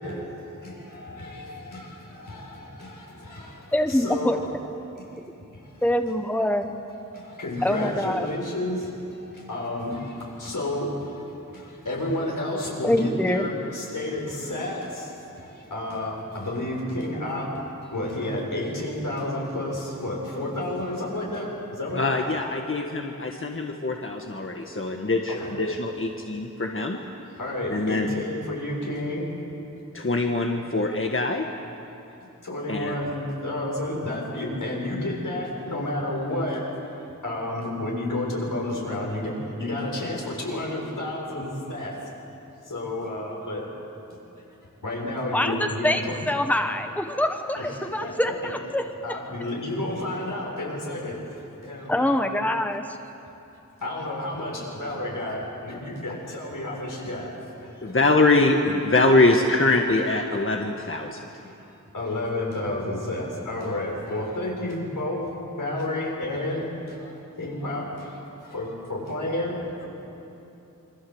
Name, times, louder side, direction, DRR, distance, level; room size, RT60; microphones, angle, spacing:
voice 1, 0.0-4.4 7.1-22.1 25.3-25.5 27.4-29.2 32.1-32.2 32.4-39.3 39.6-42.0 42.6-43.6 44.4-46.4 47.6-47.8 48.0-48.4 49.0-52.4 53.8-57.9 61.9-65.3 65.6-69.9, left 1 dB, 80° left, -2 dB, 6.9 m, -31 dB
voice 2, 3.7-4.4 5.8-6.7 7.6-8.3 12.8-13.5 45.3-45.5 45.8-49.2 51.9-52.8, left 1 dB, 5° left, 5 dB, 1.3 m, -24 dB
voice 3, 21.9-27.0 27.7-28.2 29.9-31.5 32.7-32.9 57.8-61.2, left 2 dB, 40° left, 2 dB, 1.6 m, -23 dB
28.0 x 23.0 x 8.0 m, 2.9 s
wide cardioid pair, 75°, 31 cm